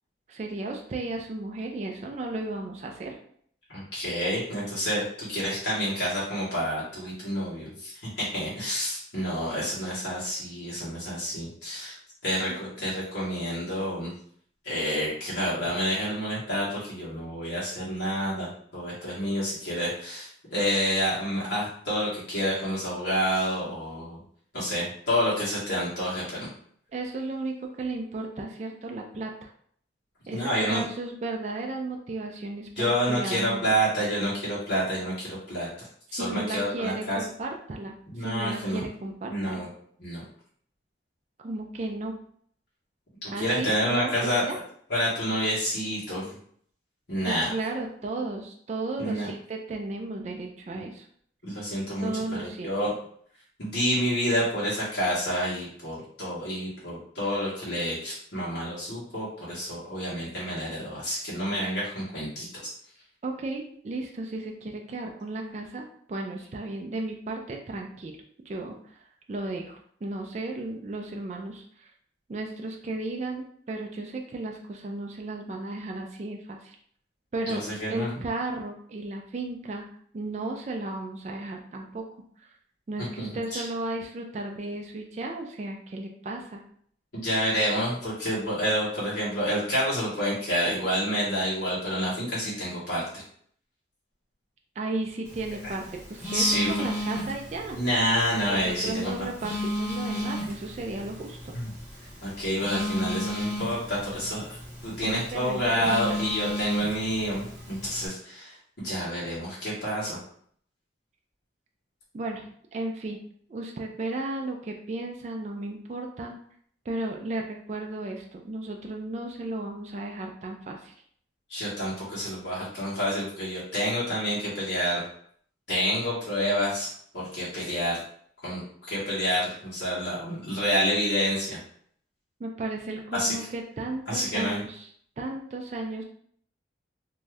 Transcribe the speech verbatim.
Sería usted y a su mujer y eso no lo íbamos a hacer. Ok, entonces tú quieres también casa como para tú y tu novio. No, eso no es así, eso no es así. Te, reco- te recomiendo eh, que la verdad me dejes de molestar porque yo no voy a hacer nada. Todo esto es mío. Si quieres, eh, ha- mm, haz todo lo que quieras con los abogados o no sé, todo lo que se te antoje, pero Eso es lo único que le importa, ¿cierto? La plata. Esas no, yo no, eran sus verdaderas motivaciones para yo no quiero cuidarme. plata, yo no quiero plata, yo no quiero plata. Si Solo me no la quedo con la quiere, casa. compártala. Si no No, es la que no, quiere, compártala. no, no. Como que no. Tú quieres Así, tener una no y casa ya. para tu noviecito. Pues Nah, claro, todos, todos los nah. cite tenemos derecho a eso. Lo siento mucho, Todos los pero siete. yo di mi vida por esa casa y por todo y por todo lo que le he hecho. Mamá lo supo, por eso obviamente me la heredó. Así que no me vengas con cuentitos. Ok, listo. Si se quiere quedar con la casa, bueno, está bien. De mi parte, tranquilo. Yo lo dejo. No sé l- los hermanos nuestros que digan, pero yo sé que las cosas no se las van a dejar así de fácil. Yo Pero sé que el no. carro y la finca no se la vamos a dejar tampoco. No es que usted solo va a disfrutar de eso y ya, o sea, ¿qué le pasa? Ya veremos, porque bo- eh, por ejemplo, el carro se lo pueden quedar, igual me da igual, pero en la finca sí tengo parte. Ahí sí tiene parte, pues quédese Sí, con la casa y ya. nah, no, ahí sí Nosotros tengo nos parte. repartimos lo demás, eso sería lo justo. Ok, pues al final eso no importa, por eso tú tienes tu Pero abogado entienda, y yo tengo el mío. Entonces, ya veremos qué pasa. bueno, en fin, usted verá lo que piensa, no me importa, pero le recuerdo esto, nosotros no se lo vamos a dejar tan fácil. Yo tampoco se lo voy a dejar tan fácil porque yo tengo también que pelear, tengo pruebas por qué pelear, con qué pelear, o sea, la real evidencia. Me parece el Así colmo que, que así tantos que no. años, tantos años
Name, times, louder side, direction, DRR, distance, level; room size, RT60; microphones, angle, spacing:
voice 1, 0.3-3.2 26.9-29.5 30.3-33.7 36.1-39.6 41.4-42.1 43.3-44.6 47.2-51.1 52.0-52.7 63.2-68.1 68.5-71.9 72.3-76.8 77.3-79.9 80.1-82.2 82.9-86.6 94.8-97.8 98.5-101.5 105.0-106.2 112.1-113.2 113.5-116.4 116.9-120.9 132.4-134.9 135.2-136.0, right 2 dB, 40° right, 2 dB, 0.3 m, -34 dB
voice 2, 3.7-11.9 12.2-14.1 14.6-24.2 24.5-26.5 30.3-30.8 32.8-35.9 36.1-37.2 38.1-38.8 39.3-39.7 40.0-40.2 43.2-44.4 44.9-46.3 47.1-47.5 49.0-49.3 51.4-52.1 52.4-52.9 53.6-62.5 77.5-78.1 83.2-83.6 87.1-93.2 96.3-96.8 97.8-99.1 101.5-101.7 102.2-104.6 104.8-110.2 121.5-125.0 125.7-126.9 127.1-128.0 128.4-128.6 128.9-131.6 133.1-133.3 134.1-134.6, equal, 75° left, -9 dB, 1.1 m, -28 dB
Telephone, 95.2-108.1, left 1 dB, 15° right, 1.0 m, -35 dB
2.6 x 2.3 x 3.2 m, 0.62 s
head